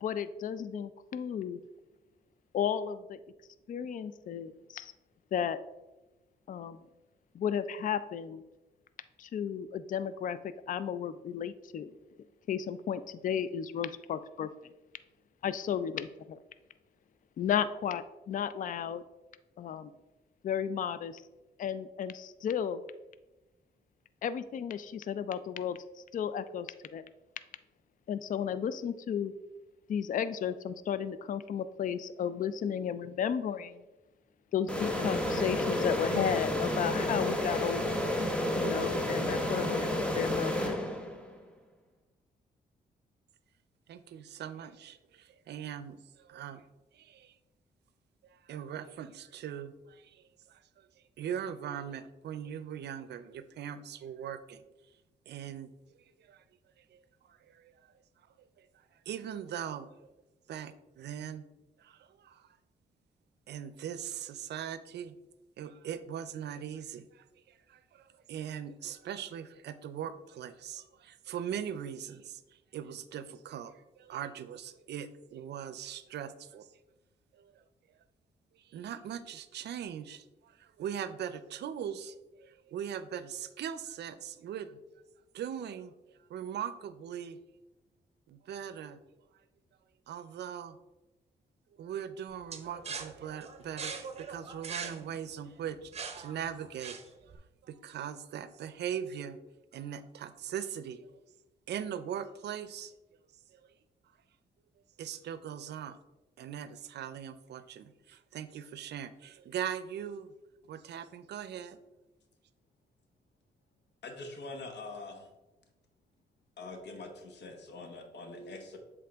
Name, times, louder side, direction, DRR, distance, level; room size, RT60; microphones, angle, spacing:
voice 1, 0.0-1.6 2.5-3.2 3.7-4.9 5.3-5.6 6.5-6.8 7.3-8.4 9.2-11.9 12.5-14.5 15.4-16.4 17.4-19.0 19.6-19.9 20.4-21.2 21.6-22.8 24.2-25.8 26.1-27.0 28.1-29.3 29.9-33.8 34.5-37.8 38.5-39.9 40.1-40.8, left 8 dB, 50° left, 14 dB, 0.4 m, -33 dB
sound 1, 34.7-41.3, left 1 dB, 5° left, 0.9 m, -31 dB
voice 2, 43.9-46.6 46.9-47.4 48.3-50.9 51.2-54.6 55.3-55.7 56.2-56.4 56.8-57.0 57.2-57.9 58.4-58.7 59.1-59.9 60.5-61.4 61.8-62.5 63.5-65.1 65.6-76.7 77.3-77.5 78.6-84.8 85.3-85.9 86.3-87.4 88.3-89.0 90.1-90.8 91.8-97.0 97.2-99.4 99.7-101.0 101.7-103.0 103.5-103.7 105.0-106.0 106.4-110.3 110.7-111.8, right 9 dB, 75° right, 13 dB, 0.5 m, -40 dB
sound 2, 92.5-97.4, right 5 dB, 35° right, 0.8 m, -42 dB
voice 3, 114.0-115.3 116.6-118.8, left 3 dB, 80° left, 5 dB, 1.1 m, -44 dB
7.8 x 3.6 x 3.4 m, 1.1 s
cardioid pair, 80°, 18 cm